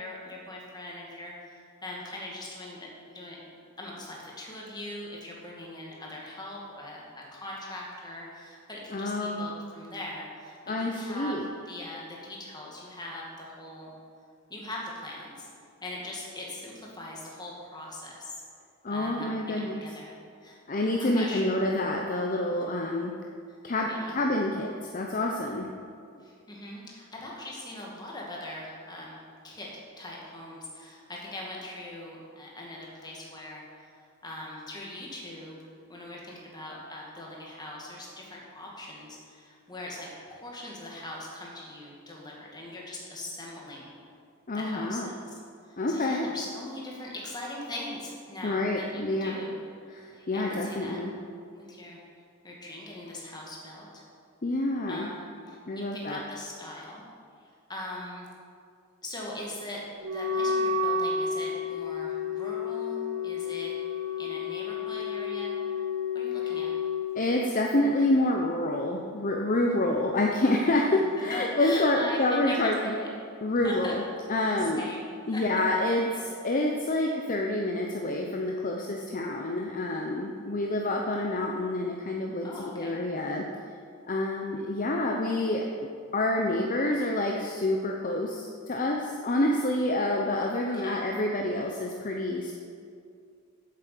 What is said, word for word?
your, your boyfriend, if you're um, kind of just doing the, doing it amongst like the two of you, if you're bringing in other help, or a, a contractor, but it can just be built Um, from there. But I you have see. the uh, the details, you have the whole, you have the plans, and it just it simplifies the whole process Oh um, of my putting it goodness. together. I need to I'm not make a note of that. The little um cab yeah. cabin kits. That's awesome. hmm I've actually seen a lot of other um, kit type homes. I think I went through a- another place where, um, through YouTube, when we were thinking about uh, building a house, there's different options where it's like portions of the house come to you delivered and you're just assembling the Oh wow. houses. So, yeah, Okay. there's so many different exciting things now Right. that you can Yeah. do. And Yeah, I can see that definitely. with your, your dream getting this house built. Yeah. Um, I you love picked out that. the style. Um, so is the the place where you're building, is it more rural? Is it in a neighborhood area? What are you looking at? It's definitely more rural. R- rural. I can't. It's that, I that can word's never hard for me. say Rural. it. Um, Same. yeah, it's it's like thirty minutes away from the closest town. Um, we live up on a mountain in a kind of Oh, woodsy okay. area. Um, yeah, we our neighbors are like super close to us, honestly. Uh, but other than that, Yeah. everybody else is pretty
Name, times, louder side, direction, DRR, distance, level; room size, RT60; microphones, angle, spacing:
voice 1, 0.0-1.5 1.8-3.4 3.8-11.4 11.7-13.9 14.5-15.5 15.8-18.4 18.9-20.2 20.4-21.7 23.9-24.2 26.2-35.6 35.9-43.9 44.5-49.5 49.9-51.0 51.5-52.0 52.4-54.0 54.9-57.0 57.4-58.3 59.0-63.7 64.2-65.6 66.1-66.7 71.1-73.1 73.6-73.9 74.6-75.4 82.4-83.0 90.6-91.0, left 1 dB, 20° left, -3 dB, 2.2 m, -41 dB
voice 2, 8.9-9.6 10.7-11.5 18.8-19.8 20.7-23.2 23.6-25.7 44.5-45.1 45.8-46.2 48.4-49.4 49.9-51.1 54.4-55.1 55.7-56.2 66.4-66.5 67.1-72.9 73.4-74.0 74.3-74.8 75.3-83.4 84.1-85.6 86.1-92.5, left 1 dB, 40° left, 1 dB, 0.8 m, -28 dB
Wind instrument woodwind instrument, 60.0-67.1, left 4 dB, 60° right, 2.4 m, -30 dB
8.5 x 8.0 x 7.7 m, 2.3 s
head